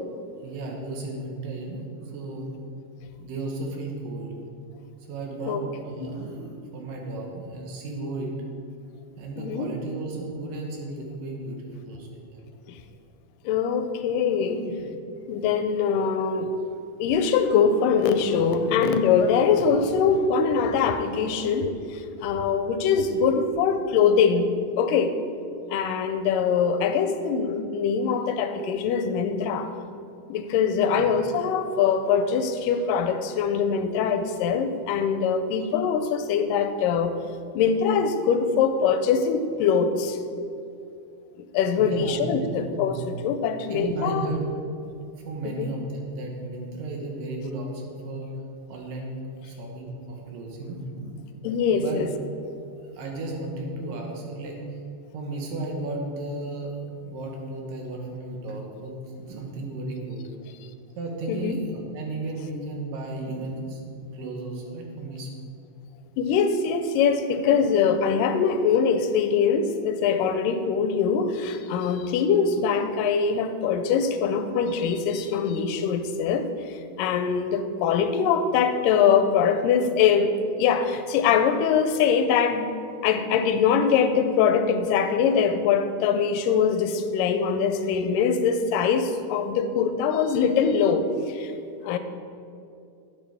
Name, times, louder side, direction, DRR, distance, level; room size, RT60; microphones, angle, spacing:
voice 1, 0.4-2.6 3.2-4.3 5.1-8.4 9.2-12.4 14.2-14.8 18.4-18.8 30.9-31.1 41.7-43.1 43.7-48.4 48.7-51.2 51.7-52.0 52.9-54.6 55.1-56.7 57.0-60.3 61.0-65.3, right 2 dB, 85° right, 1 dB, 3.0 m, -34 dB
voice 2, 9.4-9.7 12.7-12.8 13.5-14.7 15.3-16.6 17.0-25.2 25.7-29.7 30.3-37.2 37.5-40.2 41.4-44.3 45.4-45.7 51.4-52.1 61.3-61.6 66.2-80.3 80.6-82.7 83.0-91.5 91.8-92.0, left 6 dB, 90° left, 8 dB, 2.2 m, -23 dB
12.0 x 8.7 x 3.5 m, 2.5 s
omnidirectional pair, 3.8 m